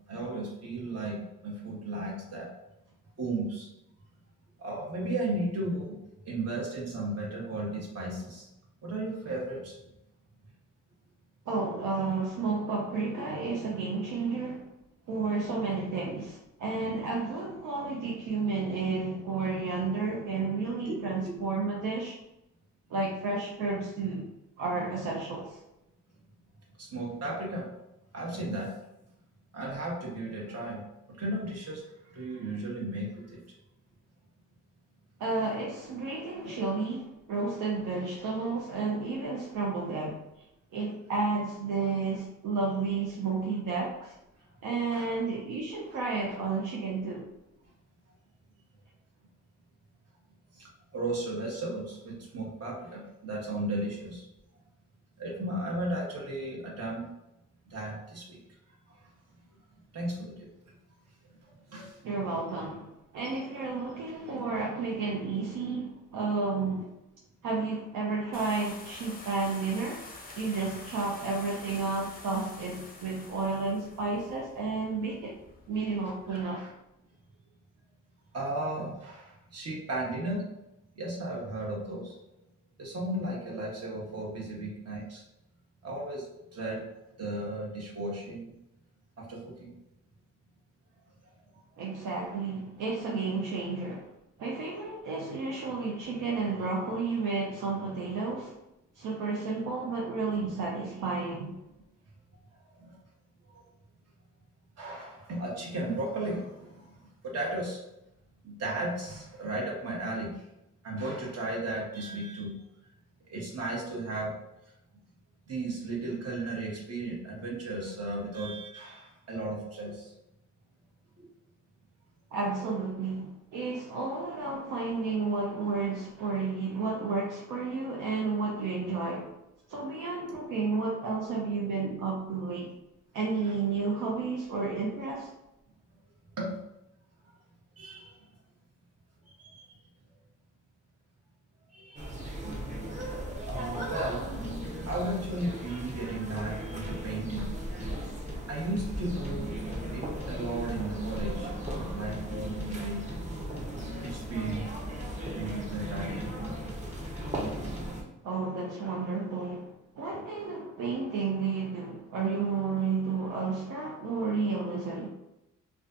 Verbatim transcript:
I always feel like my food lacks that oomph. Uh, maybe I need to invest in some better quality spices. What are your favorites? Oh, uh, smoked paprika is a game changer for so many things. And a good quality cumin and coriander can really transform a dish, like fresh herbs too are essentials. Smoked paprika. I've seen that. I'll have to give it a try. What kind of dishes do you usually make with it? Uh, it's great in chili, roasted vegetables, and even scrambled egg. It adds this lovely smoky depth, and you should try it on chicken too. Roasted vegetables with smoked paprika. That sounds delicious. It, mi- I might actually attempt that this week. Thanks for the tip. You're welcome. And if you're looking for a quick and easy, um, have you ever tried sheet pan dinner? You just chop everything up, toss it with oil and spices, and bake it. Minimal cleanup. Uh, sheet pan dinner? Yes, I've heard of those. They sound like a lifesaver for busy weeknights. I always dread the dishwashing after cooking. Exactly. It's a game changer. My favorite is usually chicken and broccoli with some potatoes. Super simple but really satisfying. Uh, chicken, broccoli, potatoes. That's right up my alley. I'm going to try that this week too. It's nice to have these little culinary experience adventures uh, without a lot of stress. Absolutely. It's all about finding what works for you, what works for you and what you enjoy. So beyond cooking, what else have you been up to lately? Any new hobbies or interests? Uh, well, I've actually been getting back into painting. I used to do it a lot in college, but it's been getting retiring. Oh, that's wonderful. What kind of painting do you do? Are you more into abstract or realism?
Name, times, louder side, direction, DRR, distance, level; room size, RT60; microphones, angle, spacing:
voice 1, 0.1-2.5 3.2-3.7 4.6-6.0 6.2-8.5 8.8-9.8 13.1-13.2 20.9-21.0 21.3-21.4 26.8-27.7 28.1-28.8 29.5-33.4 44.9-45.1 45.9-46.0 46.3-46.4 50.5-54.3 55.2-57.1 57.7-58.4 58.9-59.0 59.9-60.5 61.4-62.0 76.3-76.7 78.3-80.5 81.0-82.2 82.8-85.2 85.8-86.3 86.5-86.9 87.2-88.5 89.2-89.7 102.6-103.0 103.5-103.6 104.8-107.8 108.4-110.4 110.8-112.6 113.2-114.4 115.5-120.1 121.2-121.3 130.3-130.4 133.4-133.5 136.3-136.6 137.8-138.3 139.3-139.8 141.7-142.3 143.4-144.3 144.8-147.6 148.5-151.5 151.7-153.1 154.0-154.8 155.3-156.2, right 2 dB, 50° right, -3 dB, 1.0 m, -35 dB
voice 2, 11.5-14.6 15.1-22.2 22.9-24.3 24.6-25.6 35.2-40.2 40.7-44.1 44.6-47.3 62.0-66.9 67.4-70.0 70.4-75.4 75.7-76.6 91.8-94.1 94.4-98.6 99.0-101.5 122.3-129.3 129.7-132.7 133.1-135.3 158.2-165.1, right 4 dB, 75° right, -2 dB, 0.5 m, -32 dB
Day Fountain Stopping, 68.3-76.4, left 3 dB, 30° left, 0.5 m, -48 dB
sound 1, 142.0-158.0, right 1 dB, 25° right, 0.7 m, -37 dB
sound 2, 142.5-157.9, left 1 dB, 5° right, 1.0 m, -45 dB
2.4 x 2.3 x 2.4 m, 0.89 s
cardioid pair, 65°, 31 cm